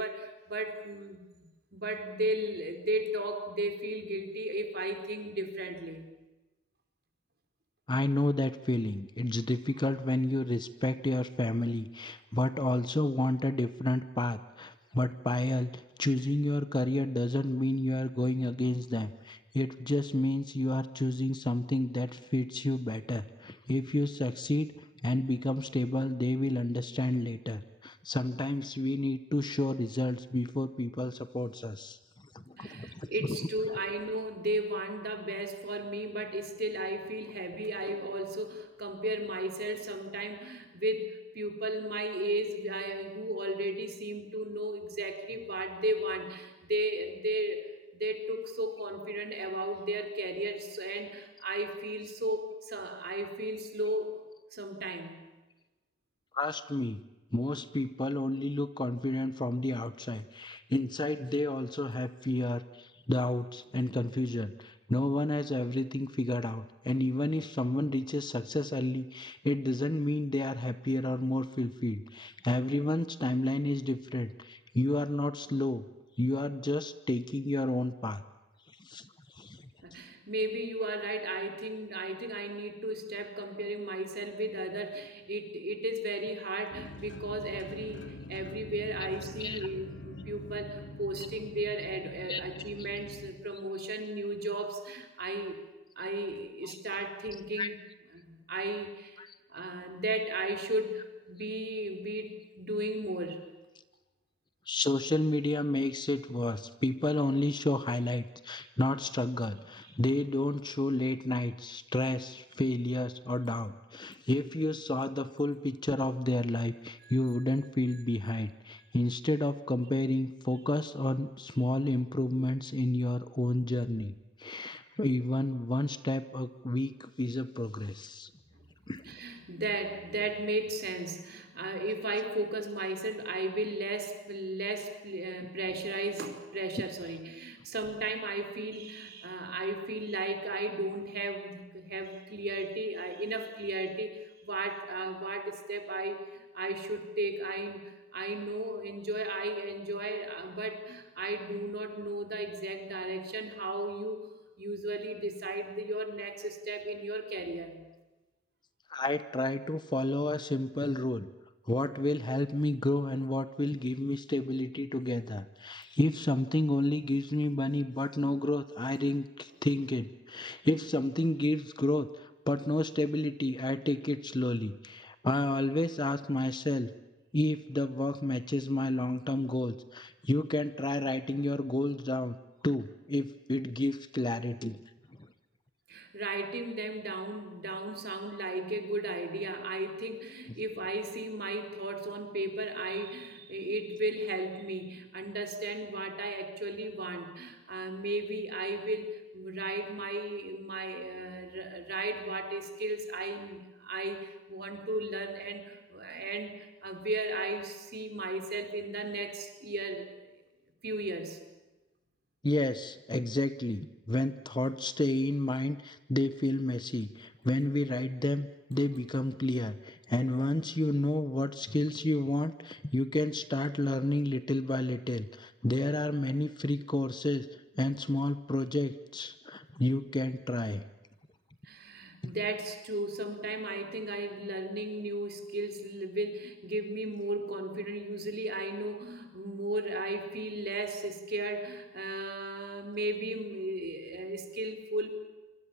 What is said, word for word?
but but they they talk, they feel guilty if I think differently. I know that feeling. It's difficult when you respect your family but also want a different path. But Payal, choosing your career doesn't mean you are going against them. It just means you are choosing something that fits you better. If you succeed and become stable, they will understand later. Sometimes we need to show results before people supports us. It's true, I know they want the best for me, but still I feel heavy. I also compare myself sometimes with people my age I- who already seem to know exactly what they want. They they they took so confident about their careers, and I feel so, so I feel slow sometimes. Trust me, most people only look confident from the outside. Inside, they also have fear, doubts, and confusion. No one has everything figured out. And even if someone reaches success early, it doesn't mean they are happier or more fulfilled. Everyone's timeline is different. You are not slow, you are just taking your own path. Maybe you are right. I think i think I need to stop comparing myself with others. It it is very hard because every everywhere I see uh, people posting their ad, uh, achievements, promotion, new jobs. I i start thinking uh, I uh, that I should be be doing more. Social media makes it worse. People only show highlights, not struggle. They don't show late nights, stress, failures, or doubt. If you saw the full picture of their life, you wouldn't feel behind. Instead of comparing, focus on small improvements in your own journey. Even one step a week is a progress. that that makes sense. Uh, if I focus myself, I will less less uh, pressurize pressure, sorry. Sometime I feel uh, I feel like I don't have have clarity, uh, enough clarity what uh, what step i I should take. I i know enjoy I enjoy, uh, but I do not know the exact direction. How you usually decide the, your next step in your career? I try to follow a simple rule: what will help me grow and what will give me stability together. If something only gives me money but no growth, I think think it. If something gives growth but no stability, I take it slowly. I always ask myself if the work matches my long term goals. You can try writing your goals down too if it gives clarity. Writing them down down sound like a good idea. I think if I see my thoughts on paper, I it will help me understand what I actually want. Uh, maybe I will write my my uh, r- write what skills i i want to learn, and and uh, where I see myself in the next year few years. Yes, exactly. When thoughts stay in mind, they feel messy. When we write them, they become clear. And once you know what skills you want, you can start learning little by little. There are many free courses and small projects you can try. That's true. Sometimes I think I learning new skills will give me more confidence. Usually I know more. I feel less scared. Uh, maybe uh, skillful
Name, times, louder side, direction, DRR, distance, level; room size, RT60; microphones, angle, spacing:
voice 1, 0.0-6.1 32.6-47.6 47.9-54.2 54.5-55.2 79.8-95.6 96.0-97.8 98.1-99.2 99.5-103.4 129.0-157.8 185.9-210.2 210.8-211.4 231.6-245.1, right 1 dB, 50° right, 6 dB, 4.5 m, -35 dB
voice 2, 7.9-32.0 32.3-33.4 56.3-57.0 57.3-75.8 76.2-78.2 78.8-79.7 89.4-89.6 92.3-92.6 96.6-96.8 97.6-97.7 99.2-99.3 104.7-124.1 124.4-128.3 128.9-129.2 158.9-161.3 161.7-176.9 177.3-182.4 182.6-184.8 190.5-190.6 212.4-230.8, left 1 dB, 25° left, 13 dB, 0.9 m, -31 dB
sound 1, 86.7-93.3, left 1 dB, 65° left, 3.3 m, -45 dB
26.0 x 25.5 x 7.3 m, 1.1 s
head